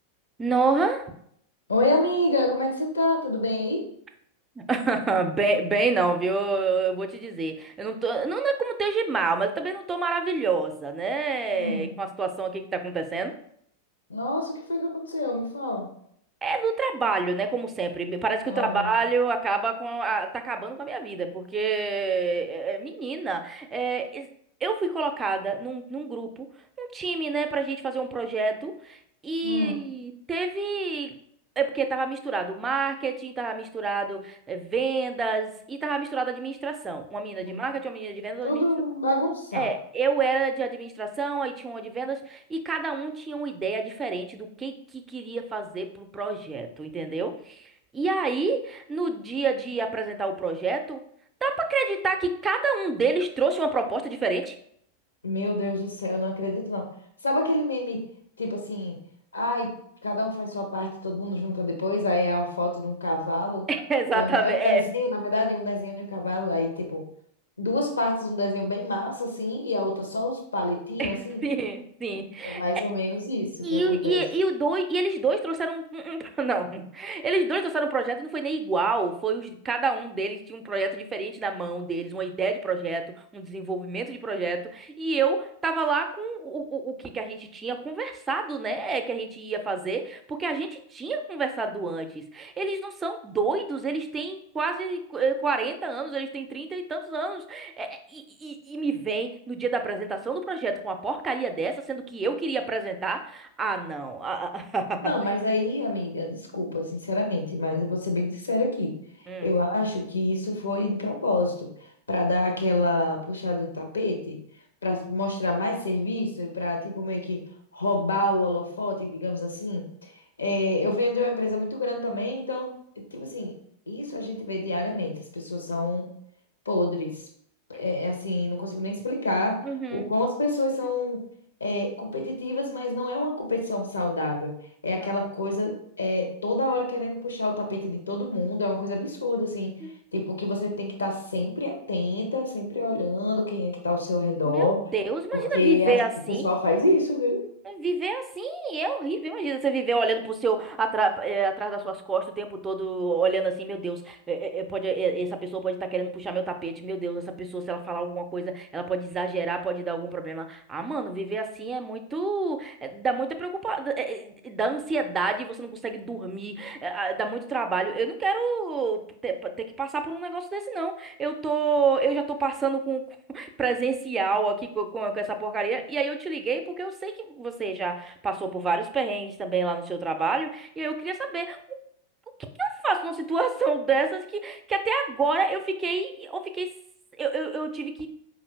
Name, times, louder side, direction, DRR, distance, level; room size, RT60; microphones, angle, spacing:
voice 1, 0.4-1.1 4.6-13.4 16.4-24.3 24.6-26.5 26.8-31.1 31.6-38.7 39.5-51.0 51.4-54.6 63.7-64.8 71.0-72.8 73.6-83.1 83.3-105.1 109.3-109.5 129.6-130.1 134.9-135.2 139.8-139.9 144.4-146.5 147.7-173.0 173.3-181.6 182.6-186.7 187.2-188.1, right 4 dB, 20° right, 7 dB, 0.5 m, -28 dB
voice 2, 1.7-3.8 11.5-11.9 14.1-15.9 18.5-18.9 29.4-29.8 37.4-37.7 38.4-39.7 55.2-56.9 57.2-58.0 58.4-59.0 59.3-59.7 60.0-63.7 64.1-67.0 67.6-71.4 72.4-74.2 105.0-108.9 109.4-111.7 112.1-114.4 114.8-117.4 117.7-120.1 120.4-122.7 123.1-123.5 123.9-126.1 126.7-127.1 127.7-129.6 129.9-131.2 131.6-134.5 134.8-139.8 140.1-144.8 145.3-146.0 146.3-147.4, left 2 dB, 75° left, 4 dB, 0.9 m, -27 dB
4.9 x 2.6 x 3.3 m, 0.66 s
figure-of-eight pair, 90°, 0 cm